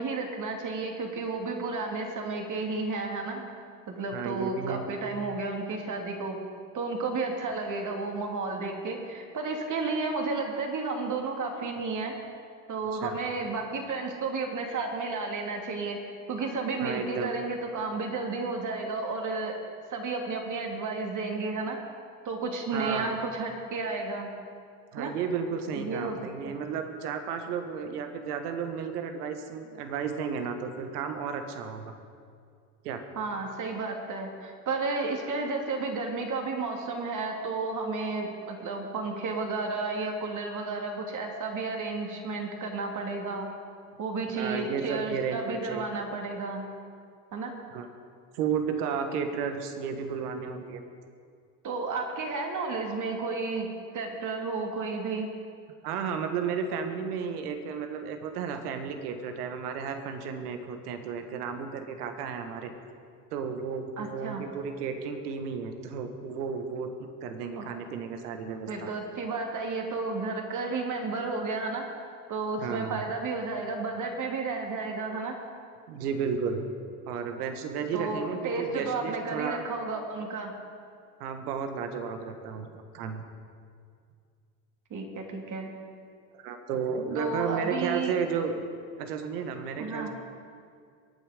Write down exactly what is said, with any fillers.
ही रखना चाहिए क्योंकि वो भी पुराने समय के ही हैं, है ना। मतलब हाँ ये तो भी है। काफी टाइम हो गया उनकी शादी को, तो उनको भी अच्छा लगेगा वो माहौल देख के। पर इसके लिए मुझे लगता है कि हम दोनों काफी नहीं है, तो अच्छा। हमें बाकी फ्रेंड्स को भी अपने साथ में ला लेना चाहिए, क्योंकि सभी हाँ मिलके एकदम। करेंगे तो काम भी जल्दी हो जाएगा, और अ, सभी अपनी अपनी एडवाइस देंगे, है ना। तो कुछ हाँ नया कुछ हटके आएगा, है हाँ ना। ये बिल्कुल सही ये कहा हो आपने सकता कि है। मतलब चार पांच लोग या फिर ज्यादा लोग मिलकर एडवाइस एडवाइस देंगे ना तो फिर काम और अच्छा होगा। क्या? हाँ सही बात है। पर इसके जैसे अभी गर्मी का भी मौसम है, तो हमें मतलब पंखे वगैरह या कूलर वगैरह कुछ ऐसा भी अरेंजमेंट करना पड़ेगा। वो भी हाँ चाहिए, ये सब भी चेयर्स का भी अरेंजमेंट चाहिए। करवाना पड़ेगा, है ना। हाँ फूड का केटरर्स ये भी बुलवाने होंगे। तो आपके है नॉलेज में कोई कैटरर हो कोई भी। हाँ हाँ मतलब मेरे फैमिली में ही एक मतलब एक होता है ना फैमिली केटरर टाइप, हमारे हर फंक्शन में एक होते हैं, तो एक रामू करके काका है हमारे। तो वो वो अच्छा, उनकी पूरी केटरिंग टीम ही है, तो वो वो कर देंगे खाने पीने का सारी फिर व्यवस्था। तो अच्छी बात है, ये तो घर का ही मेंबर हो गया, है ना। तो उसमें हाँ फायदा भी हो जाएगा, बजट में भी रह जाएगा, है ना। जी बिल्कुल। और वेज वेज ही तो रखेंगे क्योंकि टेस्ट तो गेस्ट आपने लिस्ट कर ही थोड़ा। रखा होगा उनका। हाँ बहुत लाजवाब रहता है उनका खाना। ठीक है, ठीक है। हाँ, तो तो लगभग मेरे अभी, ख्याल से जो। अच्छा सुनिए ना मेरे ख्याल हाँ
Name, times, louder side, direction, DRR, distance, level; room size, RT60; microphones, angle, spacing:
voice 1, 0.0-3.4 3.9-6.4 6.7-12.2 12.7-16.0 16.3-19.5 19.9-21.8 22.2-24.3 25.0-25.1 25.7-26.2 26.4-26.5 33.2-43.5 44.0-46.6 47.3-47.5 51.6-53.7 53.9-55.3 64.0-64.4 67.5-67.7 68.7-71.9 72.3-75.3 77.9-80.5 84.9-85.7 87.1-88.1 89.8-90.1, right 3 dB, 40° right, 2 dB, 2.8 m, -32 dB
voice 2, 4.1-4.8 13.0-13.2 16.8-17.3 22.7-23.1 24.9-31.9 32.8-33.0 44.4-45.8 47.7-47.9 48.3-50.8 55.8-62.7 63.3-68.9 72.6-73.0 75.9-76.7 77.1-79.6 81.2-83.2 86.3-88.5 89.0-90.1, right 6 dB, 75° right, 7 dB, 1.6 m, -33 dB
22.5 x 9.1 x 5.2 m, 2.2 s
hypercardioid pair, 75°, 47 cm